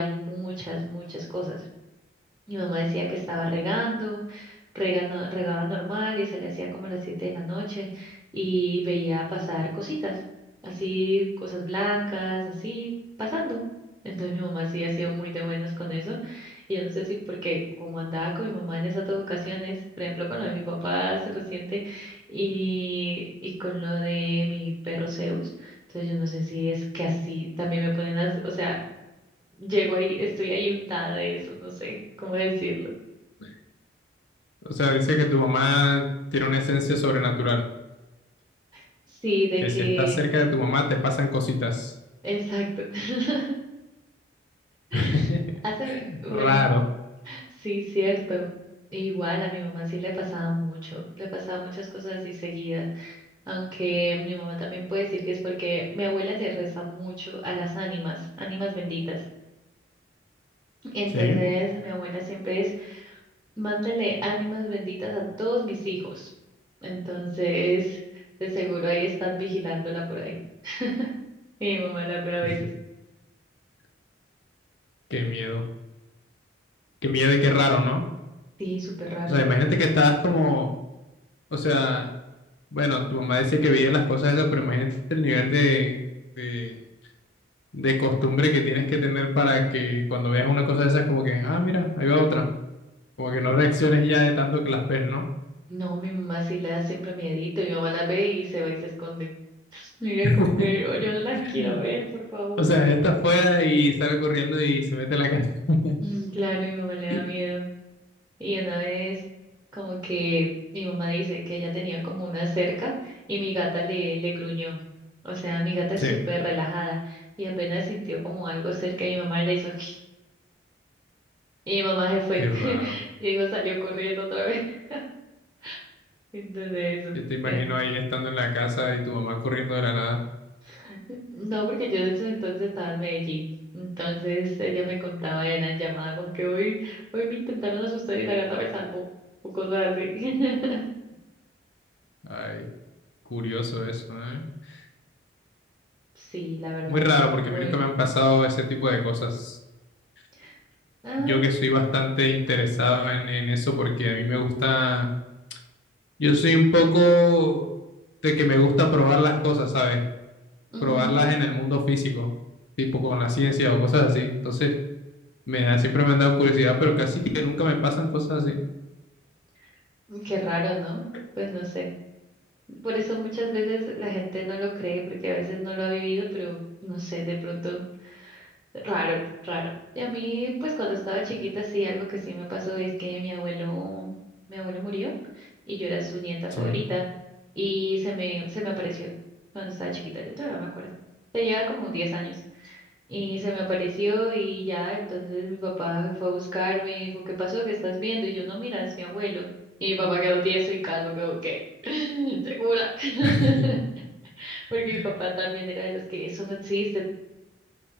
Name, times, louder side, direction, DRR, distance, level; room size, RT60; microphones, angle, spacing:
voice 1, 0.0-1.6 2.5-10.2 10.6-13.6 14.0-28.8 29.6-32.9 38.7-38.8 39.2-40.2 42.2-43.5 44.9-45.3 45.6-46.7 47.2-48.6 48.9-53.2 53.5-59.2 60.9-63.2 63.6-66.3 66.8-70.4 70.6-71.1 71.6-72.7 78.6-79.4 95.7-99.3 99.7-102.7 106.0-107.7 108.4-109.2 109.7-110.5 110.7-114.8 115.2-120.0 121.7-125.0 125.6-125.8 126.3-127.7 130.6-139.0 139.4-140.8 146.1-147.0 147.4-147.8 150.4-150.6 151.0-151.5 160.7-161.2 170.1-171.0 171.4-171.9 172.8-178.5 178.8-179.7 179.9-184.1 184.5-187.0 187.6-189.1 189.5-190.9 191.3-199.5 199.8-201.6 201.8-203.8 204.4-207.0, equal, 10° right, -2 dB, 1.0 m, -29 dB
voice 2, 34.6-36.1 36.3-37.6 39.6-39.7 40.0-41.9 44.9-45.4 45.9-46.8 61.1-61.4 72.4-72.5 75.1-75.6 77.0-78.0 79.3-80.7 81.5-82.1 82.7-86.0 86.4-86.8 87.7-92.4 93.2-95.2 100.2-100.7 101.4-101.8 102.6-105.9 107.1-107.2 116.0-116.2 122.4-122.9 127.1-130.2 142.3-142.7 143.3-144.4 146.9-149.6 151.2-155.1 156.2-157.7 158.2-160.0 160.8-162.3 162.8-164.7 165.5-168.6 186.6-186.8 203.2-203.6 204.9-205.1, left 2 dB, 80° left, 4 dB, 0.7 m, -23 dB
5.1 x 3.5 x 5.2 m, 1.0 s
head